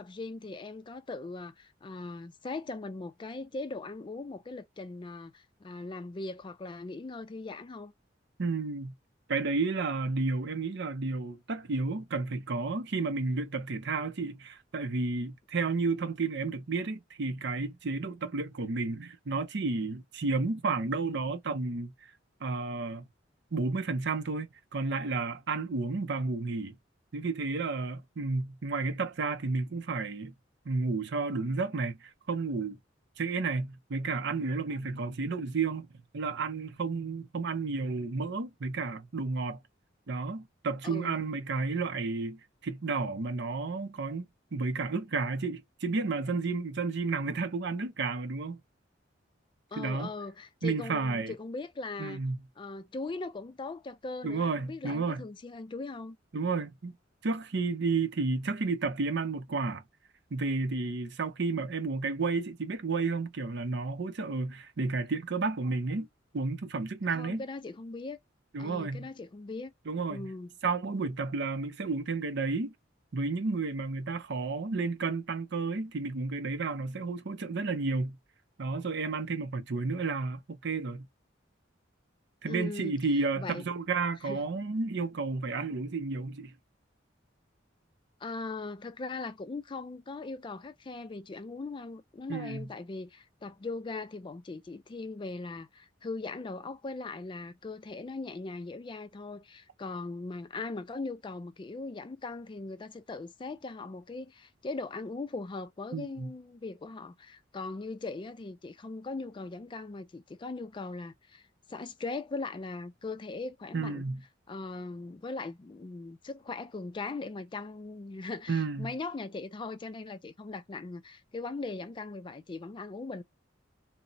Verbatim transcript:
tập gym thì em có tự uh, set cho mình một cái chế độ ăn uống, một cái lịch trình uh, uh, làm việc hoặc là nghỉ ngơi thư giãn không? Ừm, Cái đấy là điều em nghĩ là điều tất yếu cần phải có khi mà mình luyện tập thể thao ấy chị. Tại vì theo như thông tin mà em được biết ấy, thì cái chế độ tập luyện của mình nó chỉ chiếm khoảng đâu đó tầm uh, bốn mươi phần trăm thôi. Còn lại là ăn uống và ngủ nghỉ. Thế vì thế là ừm, ngoài cái tập ra thì mình cũng phải ngủ cho đúng giấc này, không ngủ trễ này, với cả ăn uống là mình phải có chế độ riêng, là ăn không không ăn nhiều mỡ với cả đồ ngọt đó, tập trung Ừ. ăn mấy cái loại thịt đỏ mà nó có, với cả ức gà ấy chị chị biết mà, dân gym dân gym nào người ta cũng ăn ức gà mà đúng không, thì ờ đó ờ chị mình cũng chị phải. cũng biết Ừ, là ờ, chuối nó cũng tốt cho cơ đúng nữa, rồi, không biết là đúng em có rồi, thường xuyên ăn chuối không? đúng rồi. Trước khi đi thì trước khi đi tập thì em ăn một quả, về thì sau khi mà em uống cái whey, chị chị biết whey không, kiểu là nó hỗ trợ để cải thiện cơ bắp của mình ấy, uống thực phẩm chức năng Không, ấy. cái đó chị không biết. Đúng ờ rồi, cái đó chị không biết. đúng Ừ. rồi. Sau mỗi buổi tập là mình sẽ uống thêm cái đấy. Với những người mà người ta khó lên cân tăng cơ ấy thì mình uống cái đấy vào nó sẽ hỗ, hỗ trợ rất là nhiều. Đó, rồi em ăn thêm một quả chuối nữa là ok rồi. Thế bên Ừ. chị thì ờ, tập Vậy yoga có yêu cầu phải ăn uống gì nhiều không chị? Ờ, thật ra là cũng không có yêu cầu khắt khe về chuyện ăn uống đúng không, đúng Ừ, đâu em, tại vì tập yoga thì bọn chị chỉ thiên về là thư giãn đầu óc với lại là cơ thể nó nhẹ nhàng dẻo dai thôi. Còn mà ai mà có nhu cầu mà kiểu giảm cân thì người ta sẽ tự xét cho họ một cái chế độ ăn uống phù hợp với ừ, cái việc của họ. Còn như chị á, thì chị không có nhu cầu giảm cân mà chị chỉ có nhu cầu là xả stress với lại là cơ thể khỏe ừ, mạnh. Ờ, với lại ừm, sức khỏe cường tráng để mà chăm ừ. mấy nhóc nhà chị thôi, cho nên là chị không đặt nặng cái vấn đề giảm cân, vì vậy chị vẫn ăn uống bình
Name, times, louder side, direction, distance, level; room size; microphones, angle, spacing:
voice 1, 0.0-7.9 40.8-41.2 49.7-52.2 52.6-56.2 67.1-68.2 68.6-69.7 70.1-70.5 82.5-82.9 83.4-83.6 84.2-84.5 88.2-111.4 111.7-114.0 114.5-123.2, left 3 dB, 25° left, 0.3 m, -40 dB
voice 2, 8.4-8.9 9.3-21.9 22.4-23.1 23.5-26.7 27.1-30.3 30.7-32.8 33.2-35.9 36.1-39.6 40.1-48.6 49.8-50.1 50.6-51.3 52.0-52.4 54.2-55.2 56.3-57.0 57.2-59.8 60.3-66.1 66.3-67.4 68.5-69.1 69.9-70.3 70.6-72.7 73.1-78.2 78.6-81.1 82.4-86.5 92.3-92.7 105.9-106.3 113.7-114.2 118.5-118.9, right 3 dB, 65° right, 0.6 m, -32 dB
2.7 x 2.1 x 3.8 m
head